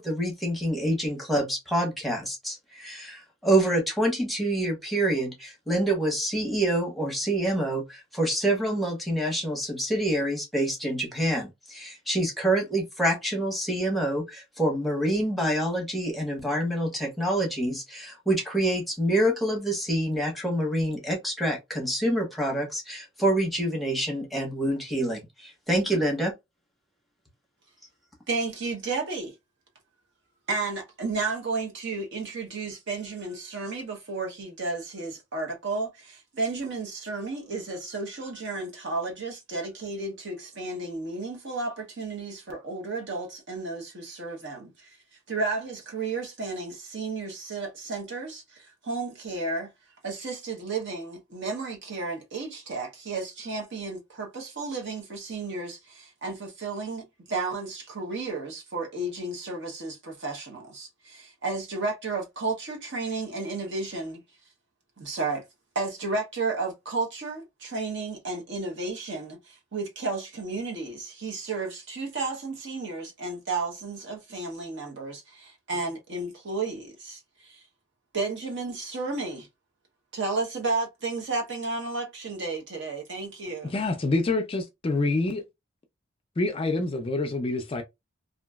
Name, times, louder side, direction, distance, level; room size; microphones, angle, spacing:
voice 1, 0.0-26.3, right 1 dB, ahead, 0.8 m, -27 dB
voice 2, 28.3-29.4 30.5-45.0 45.3-49.7 50.0-64.2 65.0-65.5 65.7-77.6 78.1-79.5 80.1-83.7, right 3 dB, 55° right, 0.9 m, -33 dB
voice 3, 83.6-85.5 86.4-87.8, left 2 dB, 25° left, 0.3 m, -26 dB
2.9 x 2.5 x 2.3 m
head